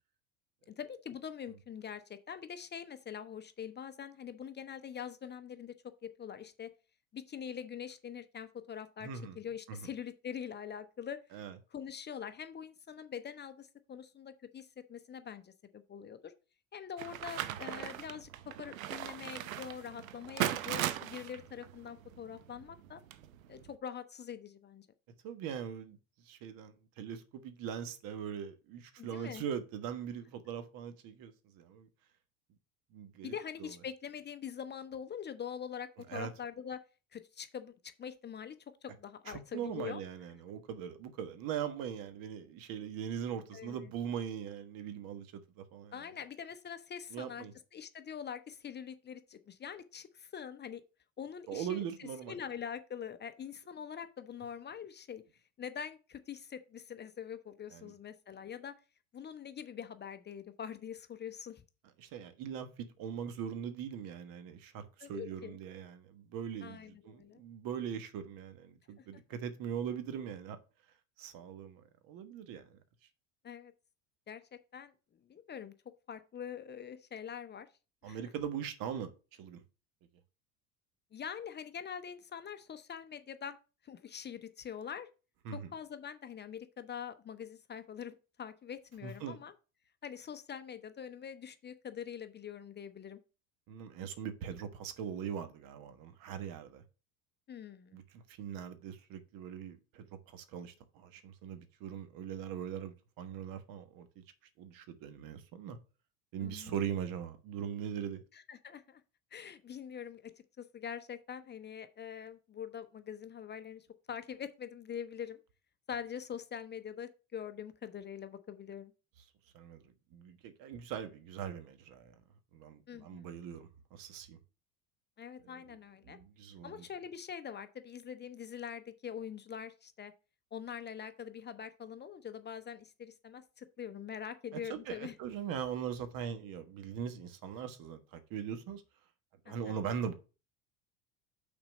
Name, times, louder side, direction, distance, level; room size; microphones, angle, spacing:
voice 1, 0.7-5.7 6.0-6.7 7.1-9.1 9.4-11.4 11.7-16.3 16.7-23.0 23.5-24.9 29.0-29.4 33.2-36.8 37.1-38.6 38.8-40.0 43.5-43.8 45.9-47.4 47.7-50.8 51.2-55.2 55.6-58.7 59.1-61.6 65.0-65.6 66.6-67.4 69.0-69.1 73.4-73.7 74.3-74.9 75.3-75.7 76.1-77.7 78.0-78.3 81.1-83.6 83.8-85.1 85.5-89.5 90.0-93.2 97.5-98.0 106.4-106.7 108.3-109.0 109.3-115.4 115.9-118.9 122.9-123.2 125.2-126.2 126.6-130.1 130.5-135.2 139.5-139.8, left 8 dB, 25° left, 0.7 m, -44 dB
voice 2, 9.0-9.4 9.7-9.8 11.3-11.6 25.2-26.0 26.2-31.9 32.9-33.3 33.6-33.7 36.1-36.3 39.3-46.0 47.1-47.5 51.5-52.4 57.7-57.9 62.0-70.6 71.2-72.8 78.0-79.1 79.4-79.6 85.4-85.7 89.0-89.4 93.7-96.8 97.9-104.2 104.6-105.8 106.3-108.2 119.5-119.8 120.1-122.1 122.5-124.4 125.4-125.6 126.1-126.8 134.7-138.8 139.4-140.1, right 8 dB, 55° right, 1.4 m, -41 dB
sound 1, 17.0-23.7, right 12 dB, 85° right, 0.8 m, -39 dB
6.1 x 4.2 x 6.4 m
hypercardioid pair, 90°, 40 cm